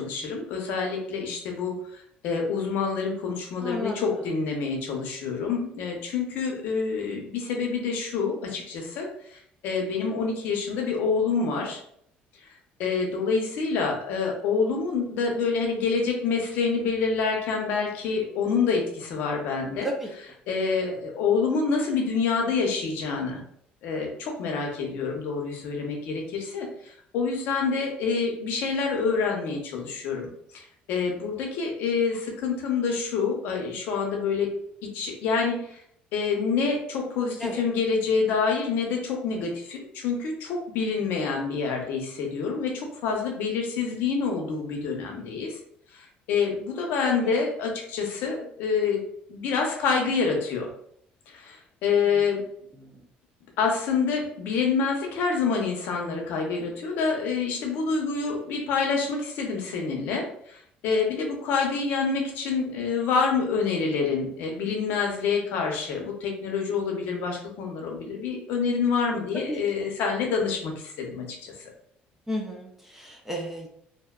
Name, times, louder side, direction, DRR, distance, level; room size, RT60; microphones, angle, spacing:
voice 1, 0.0-11.8 12.8-19.9 20.5-23.4 23.8-34.5 34.8-35.8 36.1-45.6 45.9-49.0 49.3-50.7 51.3-52.4 53.6-71.5, left 5 dB, 75° left, 1 dB, 0.6 m, -27 dB
voice 2, 3.6-4.2 19.8-20.1 37.4-37.6 47.1-47.2 52.8-53.0 69.5-69.6 72.3-73.7, equal, 5° right, 0 dB, 0.4 m, -33 dB
2.7 x 2.1 x 2.2 m, 0.67 s
cardioid pair, 155°, 3 cm